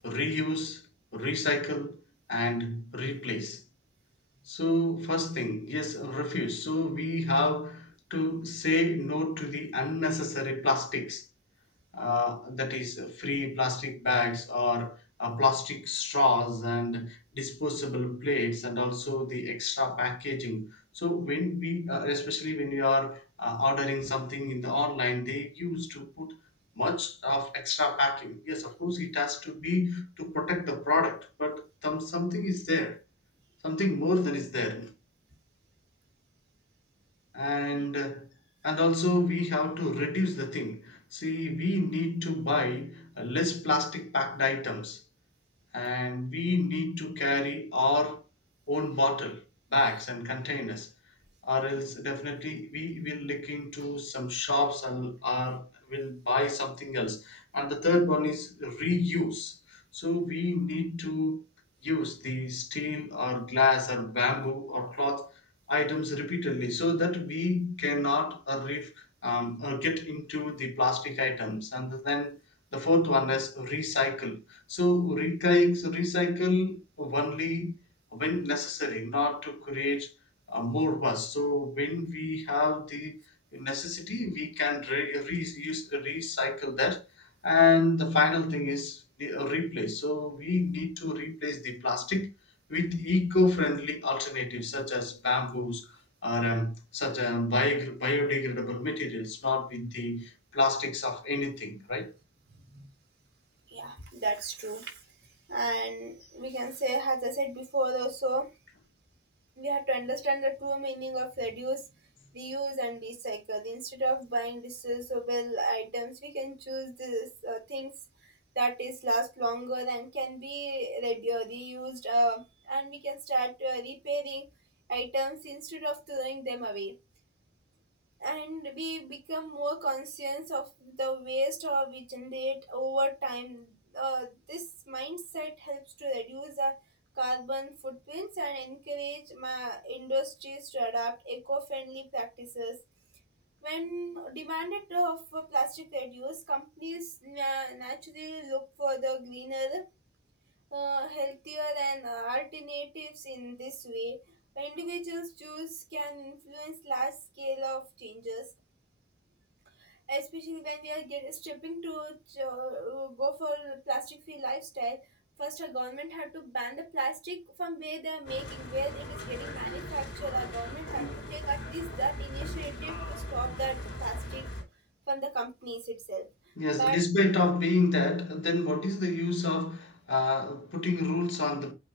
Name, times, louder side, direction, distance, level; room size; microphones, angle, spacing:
voice 1, 0.0-0.8 1.1-2.0 2.3-3.6 4.5-11.2 11.9-20.7 20.9-26.3 26.8-33.0 33.6-34.9 37.3-38.3 38.6-45.0 45.7-48.2 48.7-49.4 49.7-50.9 51.4-61.4 61.8-65.3 65.7-68.9 69.2-72.4 72.7-77.8 78.1-80.1 80.5-83.2 83.5-87.0 87.4-92.3 92.7-95.9 96.2-102.1 171.0-171.1 176.6-181.7, left 2 dB, 85° left, 2.1 m, -29 dB
voice 2, 103.7-105.0 105.5-108.5 109.6-111.9 112.3-117.9 118.2-124.5 124.9-126.9 128.2-136.8 137.2-142.8 143.6-149.9 150.7-154.2 154.6-158.5 159.8-165.0 165.4-174.5 175.1-176.3 176.7-177.0, right 1 dB, 60° right, 3.7 m, -33 dB
sound 1, 168.3-174.6, left 1 dB, 65° left, 3.0 m, -39 dB
8.3 x 3.2 x 4.3 m
head